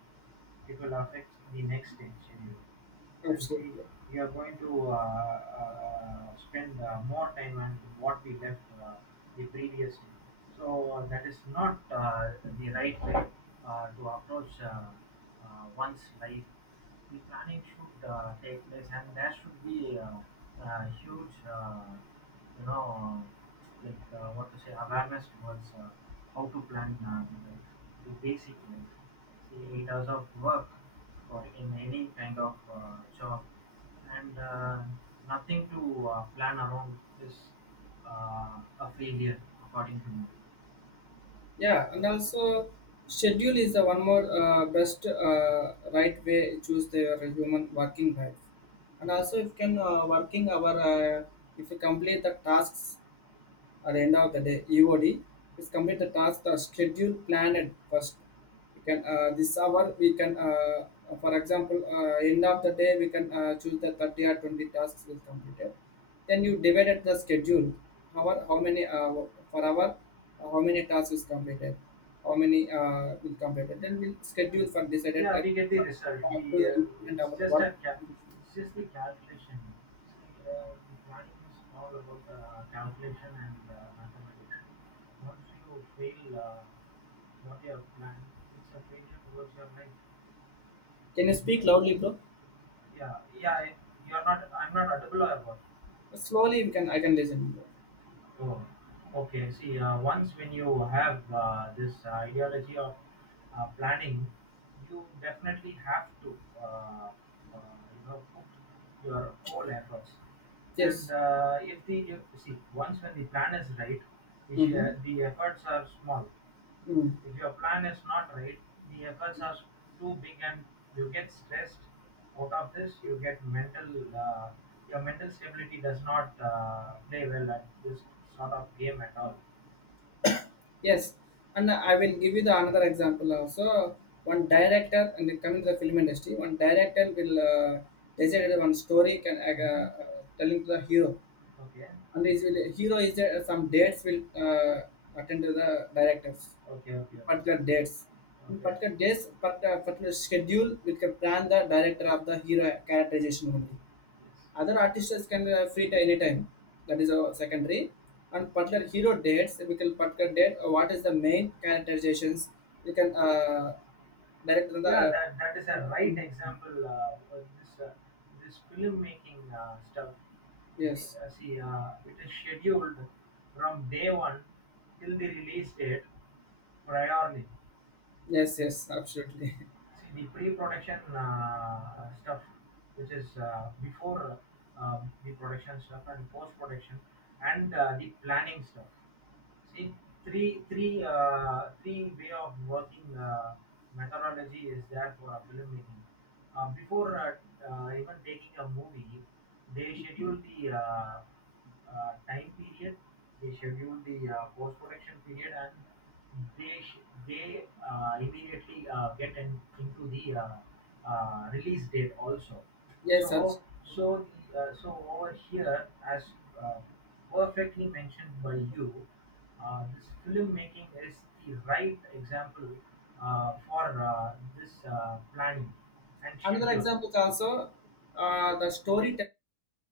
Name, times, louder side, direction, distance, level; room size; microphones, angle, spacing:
voice 1, 0.8-1.2 1.5-1.8 2.4-2.5 3.3-3.7 4.1-8.5 8.8-9.0 9.4-9.9 10.6-11.2 11.5-13.3 13.6-14.9 15.5-15.9 16.2-16.4 17.3-19.4 19.6-20.2 20.6-22.0 22.6-23.3 23.8-25.9 26.3-27.3 28.1-28.4 29.5-30.6 31.3-33.4 34.1-34.9 35.3-36.9 37.2-37.3 38.0-39.3 39.7-40.2 75.2-76.9 77.4-78.0 78.6-79.1 80.4-80.7 81.1-81.2 81.7-83.9 85.2-85.3 85.7-86.6 87.5-88.1 89.3-89.4 91.5-91.6 93.0-93.7 94.1-95.5 98.4-98.7 99.1-102.9 103.5-104.2 104.9-107.1 108.1-108.2 109.0-110.0 110.8-112.2 112.5-113.9 114.5-116.2 117.3-118.5 118.9-119.6 120.0-120.6 121.0-121.7 122.4-124.5 124.9-127.9 128.4-129.3 139.6-139.9 141.8-142.0 146.7-147.2 148.6-148.7 164.8-167.4 167.8-167.9 168.7-169.1 169.5-170.1 171.1-172.9 173.6-174.4 175.0-176.0 176.9-177.4 180.1-182.4 183.1-184.3 184.8-185.0 185.4-186.8 187.4-188.6 189.7-189.9 190.3-193.5 194.0-195.8 196.5-197.3 197.6-198.9 199.7-201.2 201.9-202.4 202.8-202.9 203.4-204.7 205.3-205.7 206.6-206.9 207.3-210.6 211.0-212.6 213.2-213.6 213.9-214.2 214.5-216.2 216.6-216.8 217.3-219.0 219.6-219.9 220.3-221.1 221.5-222.7 223.2-225.6 226.2-226.9, right 1 dB, 55° right, 1.3 m, -34 dB
voice 2, 3.2-3.8 41.6-42.7 43.1-48.3 49.0-51.3 51.6-52.7 53.8-55.2 55.7-58.1 58.9-65.7 66.3-67.8 68.1-69.3 69.5-70.0 70.4-71.8 72.2-75.4 76.2-77.6 91.2-92.2 96.3-97.6 110.8-111.0 114.6-114.9 116.9-117.2 130.2-130.5 130.8-131.1 131.5-133.9 134.3-137.8 138.2-141.2 142.1-144.9 145.1-146.3 147.3-147.9 148.5-153.8 154.5-156.5 156.9-157.9 158.3-162.4 162.8-163.8 164.4-165.2 166.0-166.1 170.8-171.1 178.3-179.6 213.0-213.4 226.4-227.7 228.1-229.2, left 4 dB, 55° left, 0.5 m, -27 dB
2.6 x 2.2 x 2.6 m
omnidirectional pair, 1.4 m